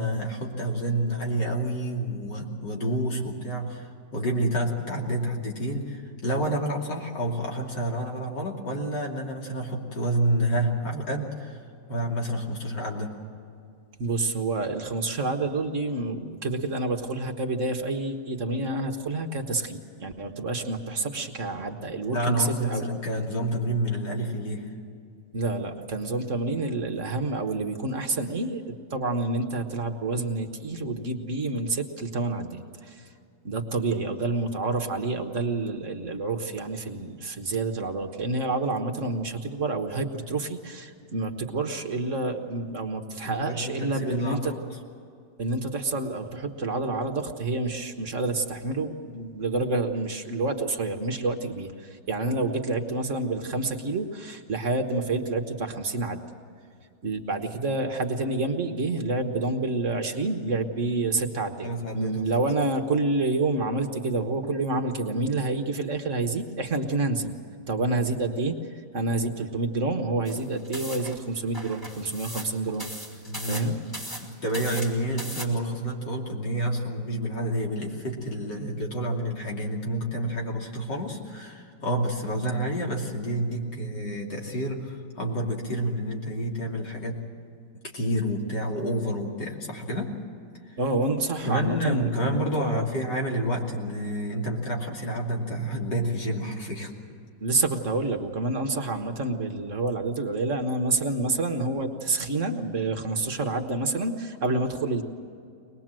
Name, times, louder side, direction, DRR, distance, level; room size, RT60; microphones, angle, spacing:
voice 1, 0.0-11.6 11.9-13.1 22.1-24.7 43.2-44.6 61.6-62.2 73.3-73.8 74.4-87.2 87.9-90.1 90.7-90.8 91.4-96.9, right 1 dB, 80° left, -1 dB, 3.4 m, -29 dB
voice 2, 14.0-22.9 25.3-33.1 33.4-44.6 45.4-56.2 57.0-61.7 61.9-67.3 67.7-68.6 68.9-72.9 73.5-73.8 90.8-92.8 97.4-105.0, right 2 dB, 50° right, 5 dB, 1.5 m, -28 dB
sound 1, 70.3-75.5, equal, 10° left, 3.3 m, -39 dB
24.0 x 20.0 x 7.6 m, 2.4 s
omnidirectional pair, 1.9 m